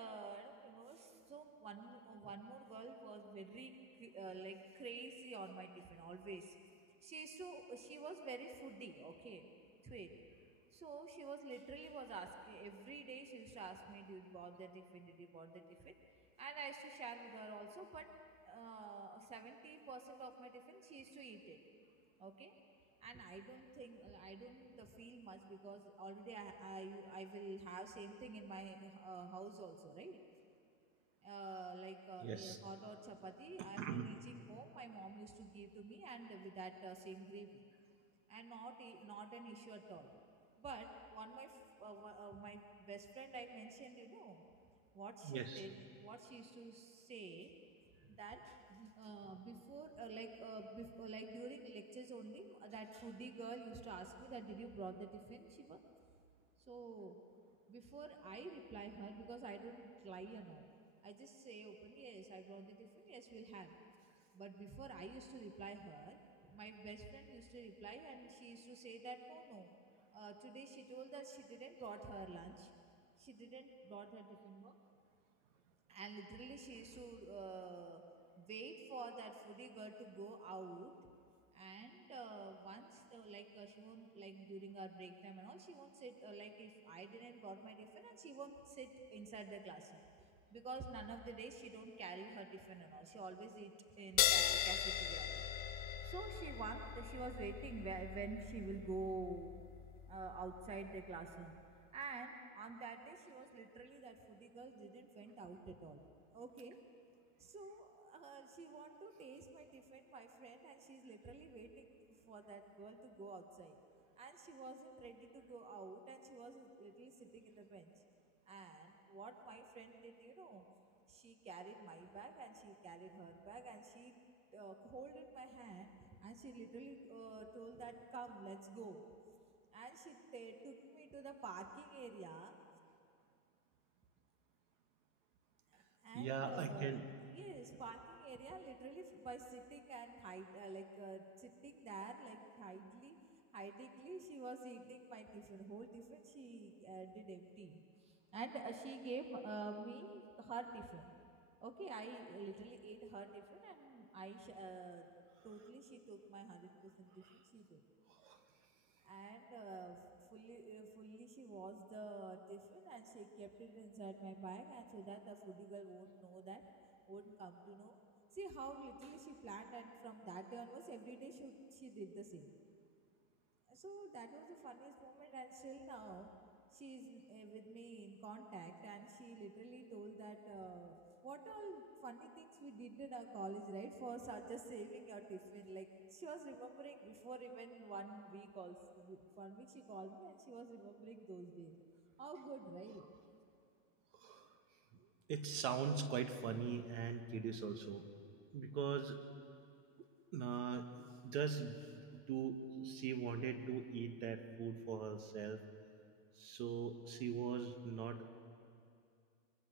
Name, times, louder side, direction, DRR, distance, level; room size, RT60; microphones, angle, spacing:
voice 1, 0.0-3.7 4.0-6.6 7.0-9.5 9.8-10.1 10.7-15.9 16.4-18.1 18.4-21.6 22.2-22.5 23.0-30.2 31.2-37.6 38.3-40.1 40.6-44.4 44.9-47.5 48.0-55.8 56.7-57.2 57.7-60.6 61.0-63.8 64.3-69.7 70.1-72.7 73.2-74.8 75.9-78.0 78.4-80.9 81.5-90.0 90.5-95.7 96.0-99.5 100.1-101.6 101.9-106.0 106.3-106.8 107.4-113.7 114.2-117.9 118.5-120.6 121.1-124.1 124.5-125.9 126.2-129.0 129.7-132.6 135.7-137.0 137.3-143.2 143.5-151.1 151.6-155.1 155.4-157.8 159.0-160.0 160.3-166.6 167.1-168.0 168.3-172.5 173.7-176.3 176.7-181.0 181.2-191.8 192.2-193.1, right 3 dB, 15° right, 6 dB, 1.3 m, -50 dB
voice 2, 32.2-32.6 33.6-34.1 45.2-45.7 136.1-137.1 155.4-155.7 157.2-157.4 158.1-158.4 193.0-193.1 194.1-194.5 195.3-198.1 198.5-199.2 200.3-205.6 206.4-208.3, right 7 dB, 65° right, 8 dB, 2.0 m, -41 dB
sound 1, 94.2-101.2, left 11 dB, 25° left, 0.7 m, -39 dB
24.0 x 23.0 x 6.6 m, 2.4 s
supercardioid pair, 145°, 41 cm